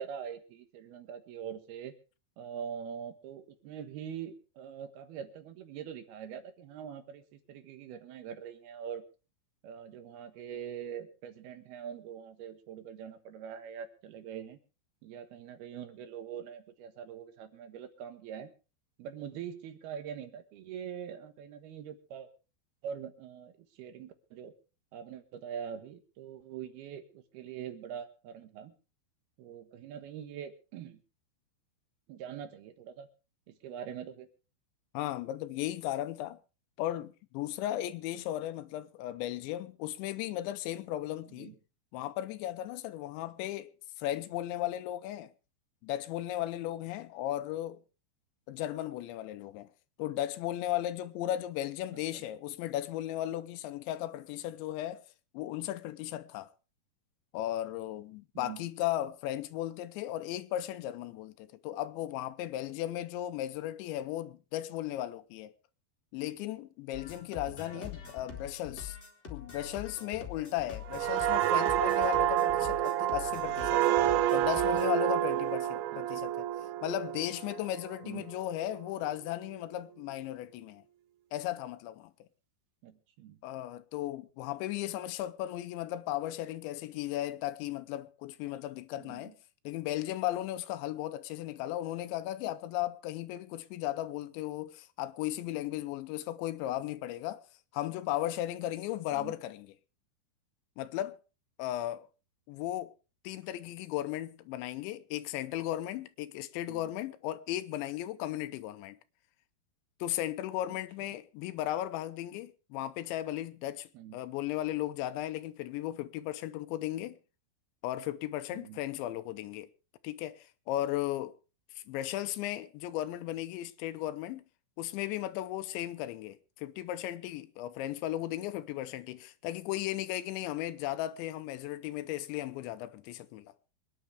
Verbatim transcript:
तरह आई थी श्रीलंका की ओर से, अ, तो उसमें भी अ, काफी हद तक मतलब ये तो दिखाया गया था कि हाँ वहाँ पर इस इस तरीके की घटनाएं घट रही हैं, और अ, जो वहाँ के प्रेसिडेंट हैं उनको वहाँ से छोड़कर जाना पड़ रहा है या चले गए हैं, या कहीं ना कहीं उनके लोगों ने कुछ ऐसा लोगों के साथ में गलत काम किया है। बट मुझे इस चीज़ का आइडिया नहीं था कि ये अ, कहीं ना कहीं जो पावर शेयरिंग का जो आपने बताया अभी, तो ये उसके लिए एक बड़ा कारण था। तो कहीं ना कहीं ये जानना चाहिए थोड़ा सा इसके बारे में तो फिर। हाँ मतलब यही कारण था। और दूसरा एक देश और है मतलब अ, बेल्जियम, उसमें भी मतलब सेम प्रॉब्लम थी। जी। वहां पर भी क्या था ना सर, वहां पे फ्रेंच बोलने वाले लोग हैं, डच बोलने वाले लोग हैं और जर्मन बोलने वाले लोग हैं। तो डच बोलने वाले जो पूरा जो बेल्जियम अच्छा। देश है उसमें डच बोलने वालों की संख्या का प्रतिशत जो है वो उनसठ प्रतिशत था। और हम्म। बाकी का फ्रेंच बोलते थे और एक परसेंट जर्मन बोलते थे। तो अब वो वहां पे बेल्जियम में जो मेजोरिटी है वो डच बोलने वालों की है। लेकिन बेल्जियम की राजधानी अच्छा। है अ, ब्रसल्स। तो ब्रसल्स में उल्टा है, ब्रसल्स में फ्रेंच बोलने वालों का प्रतिशत अस्सी प्रतिशत है और डच बोलने वालों का ट्वेंटी प्रतिशत है। मतलब देश में तो मेजोरिटी में जो है वो राजधानी में मतलब माइनॉरिटी में है। ऐसा था मतलब वहां पे। अच्छा। अ, तो वहां पे भी ये समस्या उत्पन्न हुई कि मतलब पावर शेयरिंग कैसे की जाए ताकि मतलब कुछ भी मतलब दिक्कत ना आए। हम्म। लेकिन बेल्जियम वालों ने उसका हल बहुत अच्छे से निकाला। उन्होंने कहा कहा कि आप मतलब आप कहीं पे भी कुछ भी ज्यादा बोलते हो, आप कोई सी भी लैंग्वेज बोलते हो, इसका कोई प्रभाव नहीं पड़ेगा। हम जो पावर शेयरिंग करेंगे वो हम्म। बराबर करेंगे। मतलब अ, वो तीन तरीके की गवर्नमेंट बनाएंगे, एक सेंट्रल गवर्नमेंट, एक स्टेट हम्म। गवर्नमेंट और एक बनाएंगे वो कम्युनिटी गवर्नमेंट। तो सेंट्रल गवर्नमेंट अच्छा। में भी बराबर भाग देंगे। वहां पे चाहे भले डच हम्म। अ, बोलने वाले लोग ज्यादा हैं लेकिन फिर भी वो फिफ्टी परसेंट उनको देंगे और फिफ्टी परसेंट हम्म। फ्रेंच वालों को देंगे। ठीक है। और ब्रसल्स में जो गवर्नमेंट बनेगी स्टेट गवर्नमेंट, उसमें भी मतलब वो सेम करेंगे, फिफ्टी परसेंट ही फ्रेंच वालों को देंगे, फिफ्टी परसेंट ही, ताकि कोई ये नहीं कहे कि नहीं हमें ज्यादा थे, हम मेजोरिटी में थे इसलिए हमको ज्यादा प्रतिशत मिला।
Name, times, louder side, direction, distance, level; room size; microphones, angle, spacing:
voice 1, 0.0-1.9 2.4-9.0 9.6-14.6 15.0-18.5 19.0-22.3 22.8-24.5 24.9-28.7 29.4-31.0 32.1-33.1 33.5-34.3 41.4-41.6 52.1-52.3 58.3-58.7 67.7-67.9 75.9-76.0 78.0-78.3 82.8-83.4 89.0-89.3 99.1-99.3 106.7-106.8 113.9-114.2 118.5-118.8, right 8 dB, 70° right, 3.2 m, -43 dB
voice 2, 34.9-36.4 36.8-41.5 41.9-45.3 45.8-47.8 48.5-49.7 50.0-55.0 55.3-56.5 57.3-65.5 66.1-69.0 69.3-74.0 74.3-76.5 76.8-80.8 81.3-82.1 83.4-89.3 89.6-97.4 97.7-99.7 100.8-101.2 101.6-102.1 102.5-102.9 103.2-109.0 110.0-117.2 117.8-119.7 120.0-121.4 121.8-124.4 124.8-133.5, left 13 dB, 90° left, 3.1 m, -36 dB
sound 1, 66.9-74.9, left 7 dB, 20° left, 2.4 m, -45 dB
sound 2, 70.9-78.4 78.8-79.0, right 12 dB, 85° right, 3.2 m, -29 dB
25.5 x 10.5 x 3.4 m
omnidirectional pair, 5.1 m